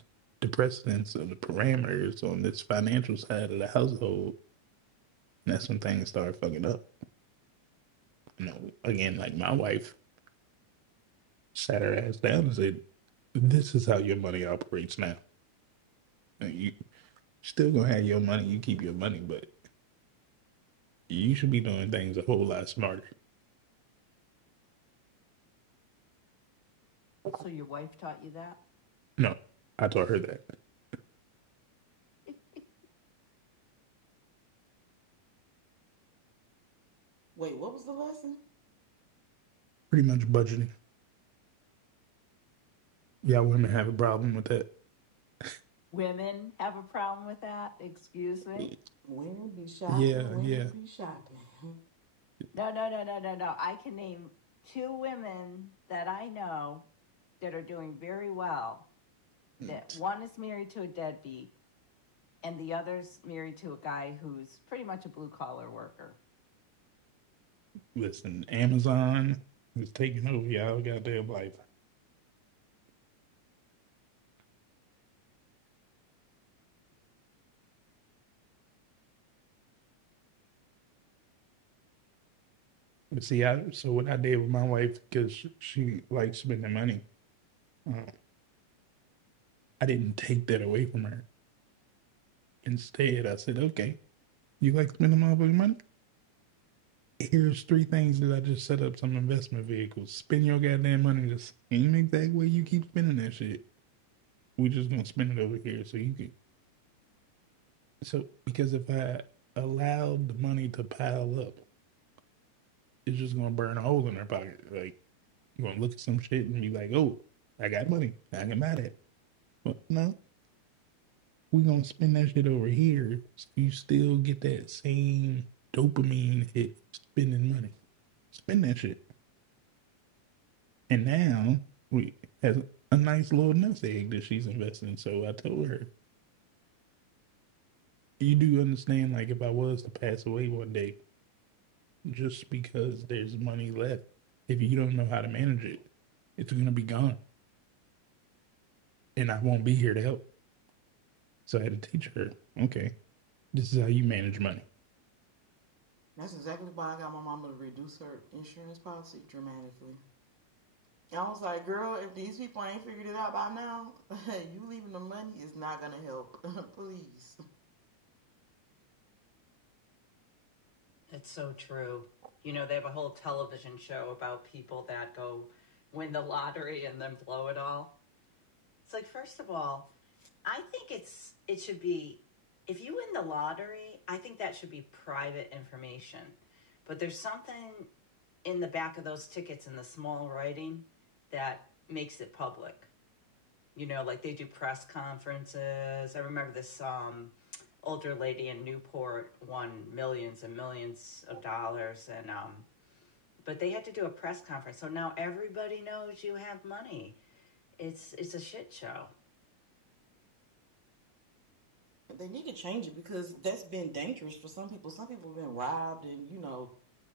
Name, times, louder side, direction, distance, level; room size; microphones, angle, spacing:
voice 1, 0.4-4.3 5.5-6.8 8.4-9.9 11.5-12.8 13.3-15.2 16.4-16.7 17.4-19.4 21.1-23.1 29.2-29.3 29.8-30.4 39.9-40.7 43.2-44.6 45.4-45.6 48.6-48.7 49.9-50.7 59.6-60.0 68.0-69.4 69.8-71.5 83.1-87.0 87.9-88.1 89.8-91.2 92.6-93.9 94.6-95.8 97.2-103.6 104.6-106.3 108.0-108.2 108.5-109.2 109.6-111.5 113.1-114.9 115.6-117.2 117.6-118.9 119.6-120.1 121.5-123.2 123.6-125.4 125.7-126.7 127.2-127.7 128.5-128.9 130.9-131.6 131.9-132.1 132.4-132.6 132.9-135.8 138.2-140.9 142.0-144.0 144.5-145.8 146.4-147.2 149.2-150.2 151.5-152.9 153.5-154.6, right 12 dB, 65° right, 1.8 m, -28 dB
voice 2, 27.3-28.6 32.3-32.4 45.9-48.8 52.5-54.3 54.6-56.8 57.4-58.8 59.6-61.5 62.4-66.1 171.1-172.1 172.4-175.5 175.9-177.9 178.9-179.8 180.2-182.2 182.7-187.9 188.4-190.8 191.3-191.6 191.9-192.7 193.8-202.6 203.5-207.4 207.8-209.1, left 6 dB, 60° left, 1.3 m, -38 dB
voice 3, 37.4-38.4 49.0-51.8 156.2-160.0 161.1-167.5 212.1-216.7, right 3 dB, 35° right, 3.5 m, -39 dB
17.5 x 9.5 x 7.4 m
omnidirectional pair, 3.5 m